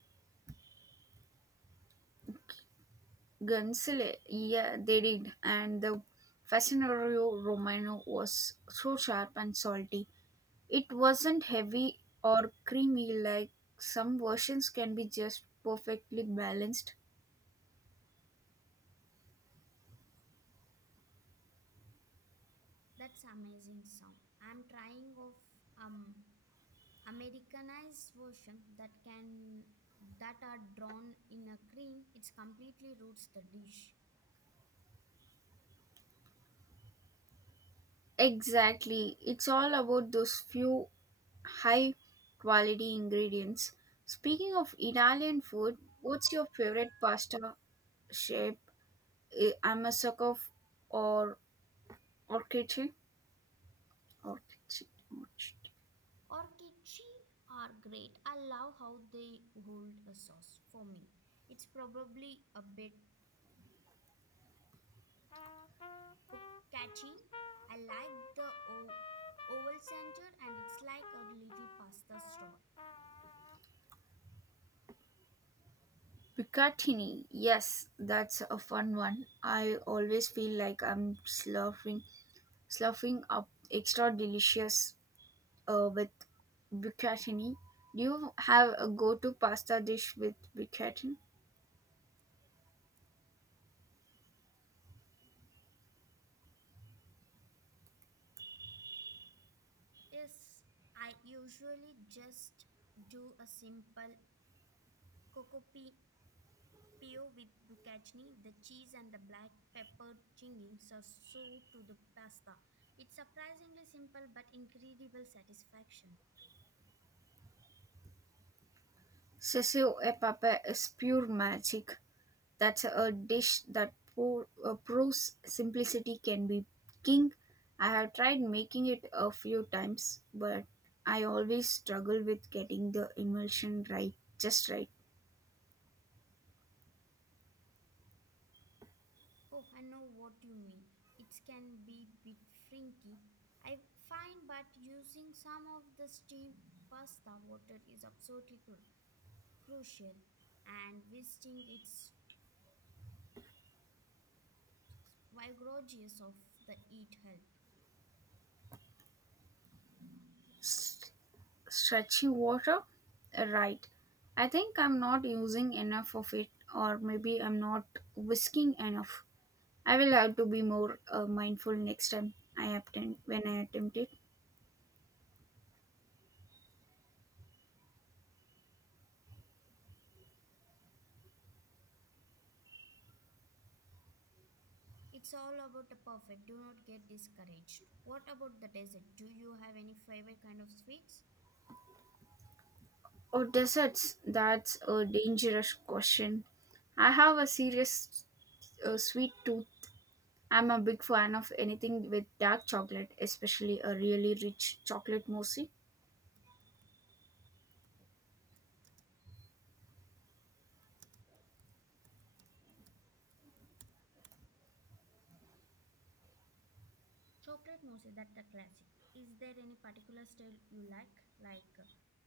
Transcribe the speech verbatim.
Gunsele, yeah, they did, and the Fascinario Romano was so sharp and salty. It wasn't heavy or creamy like some versions can be, just perfectly balanced. That's amazing sound. I'm trying of um Americanized version that can that are drawn in a cream. It's completely roots the dish. Exactly. It's all about those few high quality ingredients. Speaking of Italian food, what's your favorite pasta shape? Eh, I'm a sucker of or orchice. Orchice. orchice. Orchichi are great. I love how they hold a sauce for me. It's probably a bit catchy. I like the o- oval center and it's like a little pasta straw. Picatinny. Yes, that's a fun one. I always feel like I'm slurping, slurping up extra delicious uh, with bucatini. Do you have a go-to pasta dish with bucatini? Yes, I usually just do a simple coco pio with bucatini. The cheese and the black pepper chingings are so to the pasta. It's surprisingly simple but incredible satisfaction. Sesio e pepe is pure magic. That's a dish that pour, uh, proves simplicity can be king. I have tried making it a few times, but I always struggle with getting the emulsion right, just right. Oh, I know what you mean. It can be bit frinky. I find, but using some of the steamed pasta water is absolutely cru- crucial, and visiting its vigorous of the eat help. S- Stretchy water? Right. I think I'm not using enough of it, or maybe I'm not whisking enough. I will have to be more uh, mindful next time I attempt when I attempt it. It's all about the perfect. Do not get discouraged. What about the dessert? Do you have any favorite kind of sweets? Oh, desserts. That's a dangerous question. I have a serious uh, sweet tooth. I'm a big fan of anything with dark chocolate, especially a really rich chocolate mousse. Chocolate mousse, that's the classic. Is there any particular style you like, like uh,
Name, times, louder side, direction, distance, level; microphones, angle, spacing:
voice 1, 2.3-2.6 3.4-6.0 6.5-10.0 10.7-12.0 12.2-13.5 13.8-16.8 38.2-40.9 41.4-41.9 42.4-43.7 44.1-45.8 46.0-47.5 48.1-48.6 49.3-50.5 50.9-51.4 52.3-52.9 54.2-54.4 54.7-54.8 55.1-55.5 76.4-82.2 82.7-83.4 83.7-84.9 85.7-86.1 86.7-87.6 87.9-91.2 98.4-99.3 116.4-116.5 119.4-122.0 122.6-123.9 124.2-126.6 127.0-127.3 127.8-130.6 131.1-134.1 134.4-134.9 160.6-161.1 161.7-162.8 163.3-163.8 164.4-167.8 168.2-169.2 169.9-174.1 182.7-182.8 191.7-191.8 193.3-196.4 197.0-198.2 198.8-199.6 200.5-205.7, right 3 dB, 15° right, 0.4 m, -33 dB
voice 2, 23.0-25.4 25.8-26.4 27.0-33.9 45.9-47.2 53.6-53.7 56.3-61.2 61.5-63.1 63.5-63.8 66.3-67.3 67.7-69.1 69.5-72.6 100.1-100.6 100.9-102.5 103.0-104.3 105.3-106.0 107.0-112.7 113.0-116.2 139.5-148.9 149.6-150.3 150.7-152.1 155.1-157.5 159.6-161.0 185.1-191.2 211.0-211.1 212.0-212.5 212.9-213.0 213.8-213.9 217.4-222.0, right 4 dB, 55° right, 3.8 m, -52 dB
Trumpet, 65.3-73.6, left 4 dB, 25° left, 6.5 m, -50 dB
head